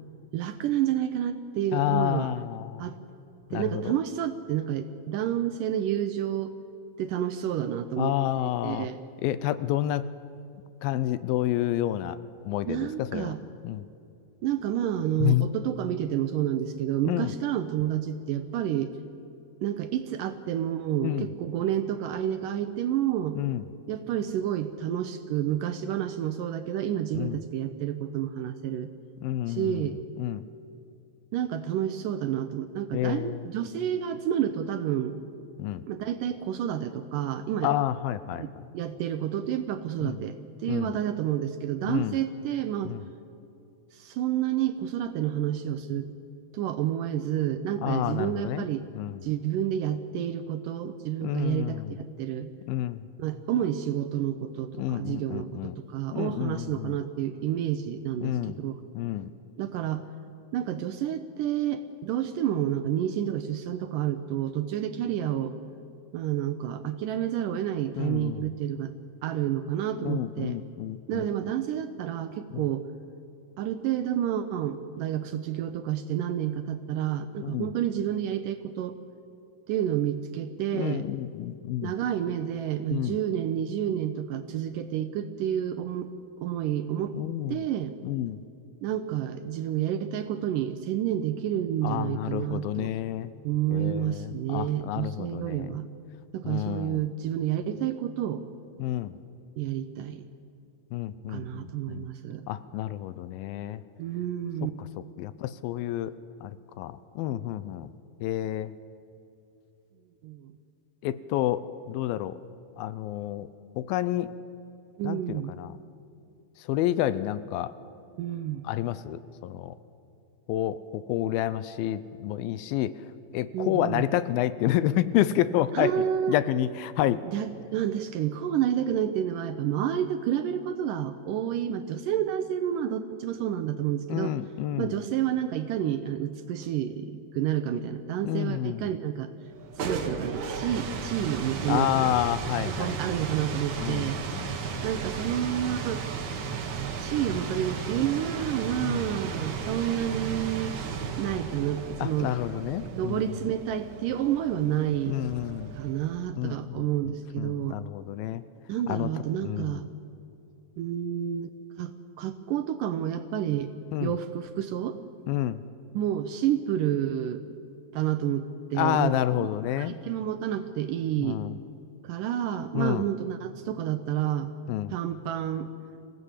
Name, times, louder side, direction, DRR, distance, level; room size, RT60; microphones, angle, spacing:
voice 1, 0.3-2.3 2.8-3.0 3.5-6.5 7.0-8.2 8.6-9.0 12.7-13.4 14.4-18.9 19.6-23.4 23.9-28.9 29.5-30.0 31.3-35.2 35.9-37.7 38.4-42.9 43.9-46.1 46.5-48.9 49.2-52.5 53.2-58.8 59.6-60.1 60.5-65.6 66.1-68.9 69.2-70.6 71.1-72.9 73.6-79.0 79.7-81.1 81.8-86.1 86.4-87.2 87.5-88.0 88.8-92.9 93.4-95.9 96.3-98.5 99.6-100.3 101.3-102.4 104.0-104.8 110.2-110.5 115.0-115.5 118.2-118.7 123.5-124.0 125.7-126.4 127.2-134.4 134.8-139.3 139.8-142.1 142.7-144.2 144.8-146.0 147.0-150.8 151.2-152.3 152.9-155.2 155.7-157.8 158.7-159.9 160.8-161.5 161.8-163.7 164.0-165.0 165.9-167.4 167.9-169.5 169.8-171.4 172.0-174.5 174.9-175.7, right 10 dB, 75° right, 9 dB, 2.1 m, -29 dB
voice 2, 1.7-2.9 3.5-4.0 8.0-8.9 9.2-10.1 10.8-12.2 12.5-13.3 13.6-13.9 15.2-15.5 17.1-17.3 21.0-21.3 23.4-23.6 27.1-27.4 29.2-29.9 30.2-30.5 32.9-33.4 35.6-35.8 37.6-38.5 40.0-40.2 40.7-40.9 41.8-42.2 42.9-43.0 47.8-48.7 49.0-49.2 51.2-51.9 52.7-53.0 54.8-55.8 56.1-57.0 58.2-58.6 58.9-59.3 68.0-68.5 70.0-71.3 72.5-72.6 77.4-77.7 80.7-81.9 82.9-83.2 87.1-87.7 88.0-88.4 91.8-93.3 93.7-95.7 96.4-97.0 98.8-99.2 100.9-102.1 102.5-103.8 105.2-106.1 106.4-106.5 106.8-107.9 108.2-108.7 111.0-112.4 112.8-113.5 113.8-114.3 115.0-115.7 116.6-117.7 118.6-119.8 120.5-122.9 123.3-125.9 126.3-127.2 134.1-134.9 138.2-138.9 141.7-143.0 143.8-144.5 148.8-149.0 152.0-153.3 155.1-155.7 156.4-158.4 158.9-159.1 159.4-159.8 163.9-164.1 165.3-165.6 168.8-170.0 171.2-171.6 172.7-173.1 174.7-174.9, left 13 dB, 80° left, 15 dB, 2.3 m, -29 dB
sound 1, 139.5-156.2, right 6 dB, 55° right, 2.5 m, -35 dB
26.0 x 16.5 x 8.3 m, 2.7 s
omnidirectional pair, 4.4 m